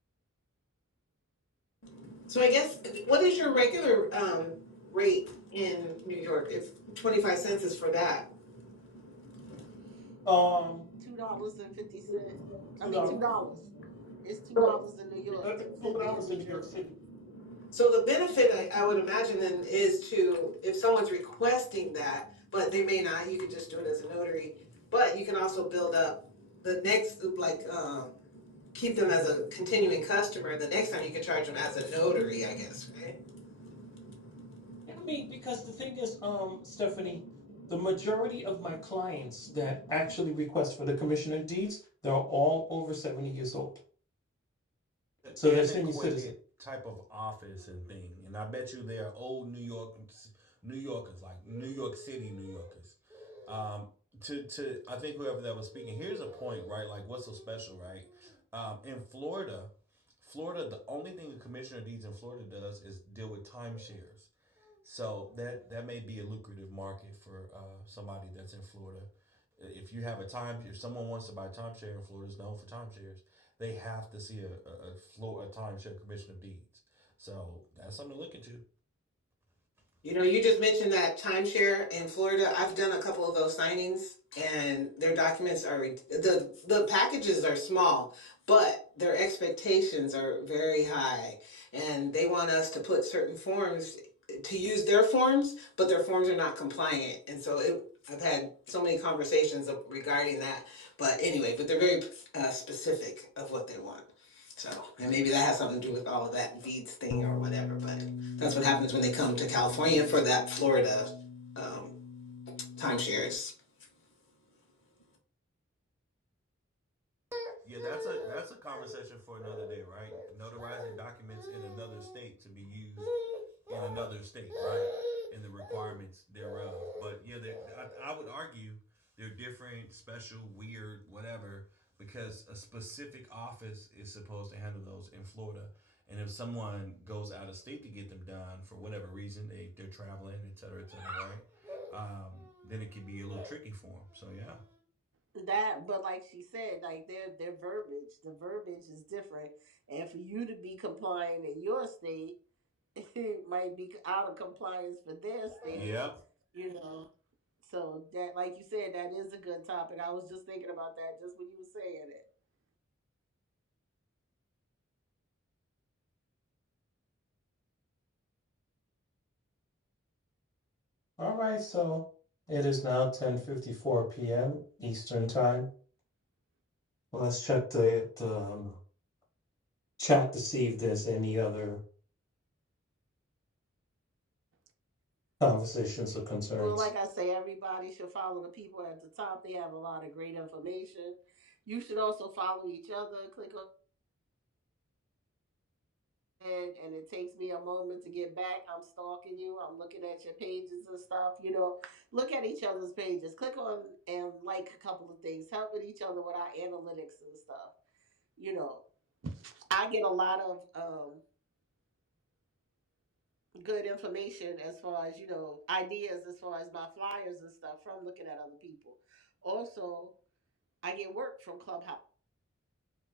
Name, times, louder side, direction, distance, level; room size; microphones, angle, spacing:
voice 1, 1.8-10.3 10.9-13.3 13.9-38.1 38.7-39.8 80.0-94.0 94.3-104.0 104.4-108.1 108.4-111.1 111.6-111.9 112.8-113.5, left 1 dB, 65° left, 0.9 m, -30 dB
voice 2, 10.2-10.8 12.8-13.1 15.4-15.5 15.8-16.8 35.0-37.2 37.7-41.8 42.0-43.7 45.4-46.2 171.2-172.0 172.5-175.7 177.1-178.7 180.0-181.8 185.4-186.9, left 2 dB, 15° left, 1.1 m, -31 dB
voice 3, 11.1-12.3 12.8-13.6 14.2-16.7 145.3-149.5 149.9-152.3 153.0-155.9 156.6-157.1 157.7-162.2 186.6-191.1 191.4-193.7 196.4-207.7 208.4-208.8 209.2-211.2 213.5-218.7 219.4-220.1 220.8-222.0, right 2 dB, 65° right, 0.5 m, -37 dB
voice 4, 45.2-46.3 46.6-53.9 54.2-59.7 60.2-64.3 64.6-69.1 69.6-76.6 76.9-78.6 117.3-128.8 129.2-131.6 132.0-144.8 155.5-156.1, equal, 10° right, 0.7 m, -42 dB
Bass guitar, 107.1-113.4, left 6 dB, 90° left, 0.3 m, -39 dB
4.4 x 2.4 x 2.3 m
head